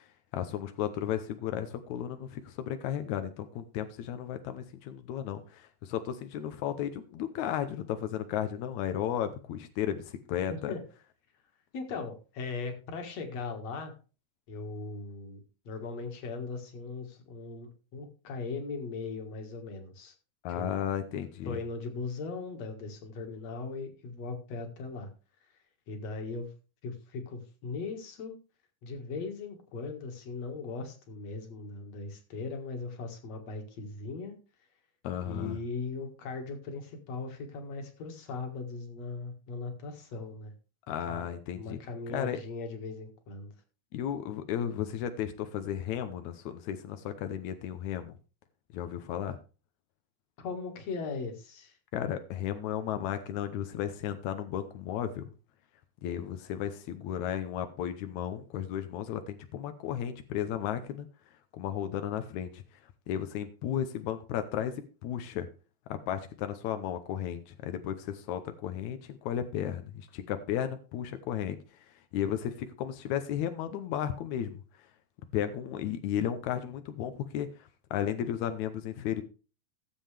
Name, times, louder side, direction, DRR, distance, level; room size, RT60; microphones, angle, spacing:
voice 1, 0.3-10.8 20.4-21.6 35.0-35.6 40.9-41.8 42.1-42.4 43.9-48.2 48.7-49.4 51.9-55.3 56.0-61.1 61.5-62.6 63.1-65.5 65.9-71.9 72.1-74.6 75.3-79.2, left 10 dB, 85° left, 9 dB, 1.6 m, -34 dB
voice 2, 11.7-14.0 14.5-20.1 20.5-20.8 21.4-25.1 25.9-26.5 26.8-28.3 28.8-34.3 35.3-40.5 41.0-41.2 41.6-43.5 50.4-51.8, left 4 dB, 50° left, 5 dB, 2.4 m, -39 dB
16.0 x 7.4 x 3.3 m, 0.34 s
omnidirectional pair, 4.4 m